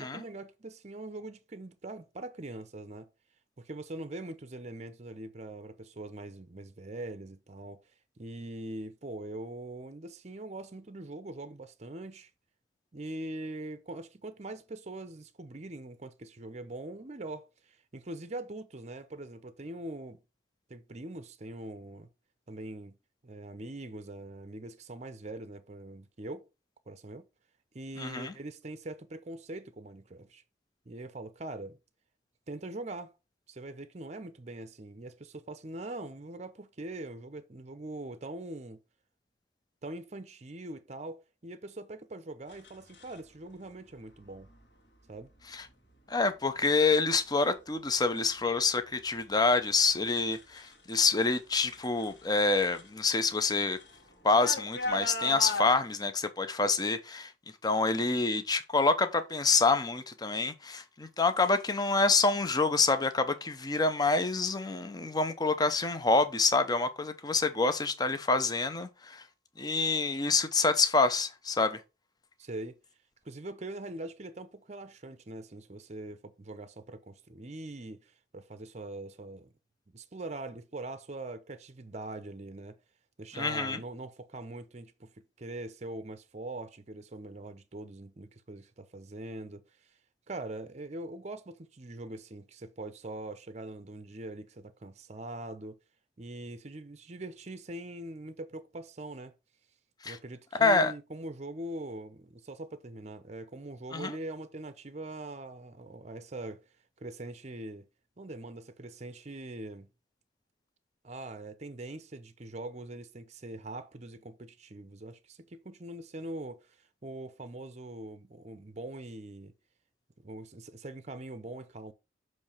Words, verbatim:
tem que Uhum. negar que ainda assim é um jogo de, cri- pra, para crianças, né? Porque você não vê muitos elementos ali para para pessoas mais, mais velhas e tal. E, pô, eu ainda assim eu gosto muito do jogo, eu jogo bastante. E co- acho que quanto mais pessoas descobrirem o quanto que esse jogo é bom, melhor. Inclusive adultos, né? Por exemplo, eu tenho, tenho primos, tenho também é, amigos, é, amigas que são mais velhos, né, por- do que eu, coração eu, e Uhum. eles têm certo preconceito com Minecraft. E aí eu falo, cara, tenta jogar. Você vai ver que não é muito bem assim. E as pessoas falam assim, não, não vou jogar por quê? O jogo é um jogo tão tão infantil e tal. E a pessoa pega pra jogar e fala assim, cara, esse jogo realmente é muito bom, sabe? É, porque ele explora tudo, sabe? Ele explora suas criatividades. Ele, ele, ele, tipo, é, não sei se você faz muito, mas tem as farms, né, que você pode fazer. Então ele te coloca pra pensar muito também. Então acaba que não é só um jogo, sabe? Acaba que vira mais um, vamos colocar assim, um hobby, sabe? É uma coisa que você gosta de estar ali fazendo e isso te satisfaz, sabe? Sei. Inclusive, eu creio na realidade que ele é até um pouco relaxante, né? Assim, se você for jogar só pra construir, pra fazer sua, sua... explorar, explorar a sua criatividade ali, né? Deixar, Uhum. não, não focar muito em, tipo, fi- querer ser o mais forte, querer ser o melhor de todos no que as coisas que você tá fazendo. Cara, eu, eu gosto bastante de jogo assim, que você pode só chegar num, num dia ali que você tá cansado e se, di- se divertir sem muita preocupação, né? Eu acredito É. que como jogo, só só para terminar, é, como um jogo Uhum. ele é uma alternativa a, a essa crescente, não demanda, essa crescente ah, é, tendência de que jogos eles têm que ser rápidos e competitivos. Eu acho que isso aqui continua sendo o, o famoso o bom e o- segue um caminho bom e calmo.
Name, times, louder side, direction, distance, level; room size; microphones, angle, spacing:
voice 1, 0.0-3.1 3.6-7.8 8.2-12.3 12.9-20.2 20.7-22.1 22.5-23.0 23.2-26.5 26.9-27.3 27.7-30.4 30.9-31.8 32.5-33.1 33.5-38.8 39.8-44.5 45.1-45.3 72.4-72.8 73.2-79.5 79.9-82.8 83.2-85.1 85.4-89.6 90.3-95.8 96.2-99.3 100.0-106.6 107.0-107.9 108.2-109.9 111.0-119.5 120.2-121.9, right 2 dB, 35° right, 0.6 m, -42 dB
voice 2, 28.0-28.3 45.5-45.7 46.1-53.8 54.2-57.3 57.6-69.2 69.6-71.8 83.3-83.8 100.0-100.2 100.6-100.9 103.9-104.2, left 3 dB, 20° left, 0.6 m, -27 dB
sound 1, 42.5-43.2 44.3-44.7 45.2-45.7 46.2-46.8 47.1-51.4 51.7-55.7, left 2 dB, 60° left, 2.0 m, -41 dB
6.8 x 3.2 x 5.6 m
head